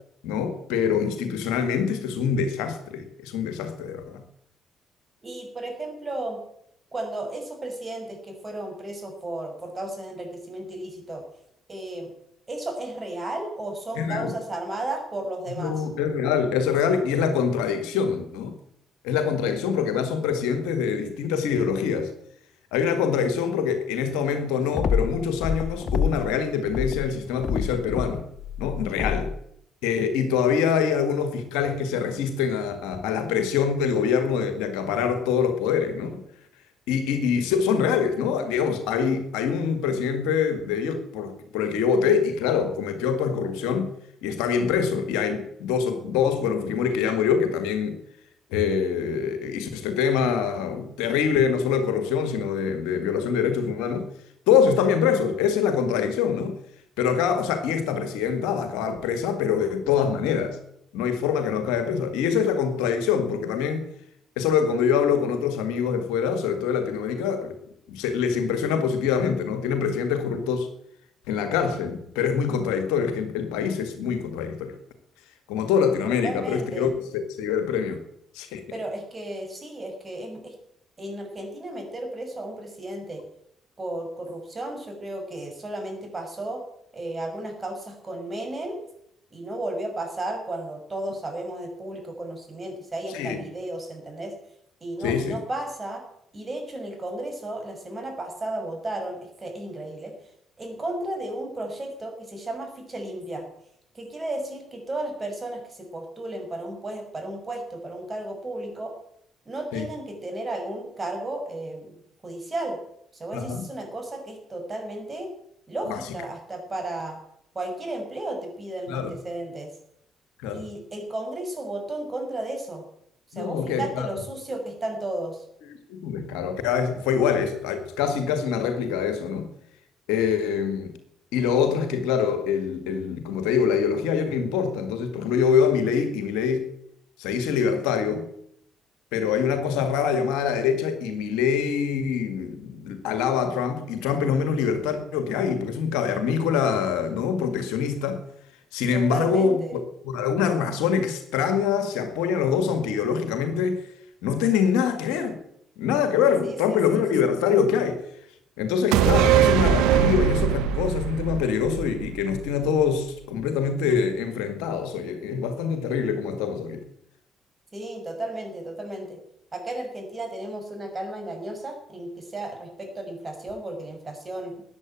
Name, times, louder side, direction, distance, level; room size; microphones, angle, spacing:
voice 1, 0.2-4.2 14.0-14.3 15.6-18.5 19.0-22.1 22.7-28.2 28.6-29.3 29.8-36.2 36.9-43.9 44.2-48.0 48.5-54.1 54.5-56.6 57.0-60.6 60.9-63.9 64.4-67.6 67.9-70.7 71.3-74.7 75.5-78.0 78.3-78.6 93.1-93.4 95.0-95.4 109.7-109.9 113.3-113.7 115.9-116.0 118.9-119.1 120.4-120.7 123.3-124.1 125.7-129.5 130.1-130.9 131.3-136.7 137.2-138.2 139.1-148.2 148.7-149.8 150.0-153.8 154.2-155.4 155.8-158.0 158.6-166.8, left 7 dB, 75° left, 1.9 m, -24 dB
voice 2, 5.2-6.4 6.9-11.2 11.7-12.1 12.5-15.8 76.2-76.9 78.7-80.5 81.0-83.2 83.8-86.6 86.9-88.8 89.3-94.4 94.8-96.0 96.3-100.1 100.6-103.4 103.9-108.9 109.4-112.0 112.2-112.8 113.2-115.3 115.7-117.2 117.5-119.7 120.5-122.8 123.3-125.4 148.9-149.8 156.4-157.2 167.7-169.2 169.5-174.6, right 1 dB, 30° right, 6.6 m, -34 dB
sound 1, 24.7-26.3 26.7-29.4, left 6 dB, 55° left, 0.7 m, -27 dB
sound 2, 158.9-162.5 162.8-162.9, right 10 dB, 70° right, 1.2 m, -21 dB
14.0 x 9.8 x 9.0 m
hypercardioid pair, 45°, 0 cm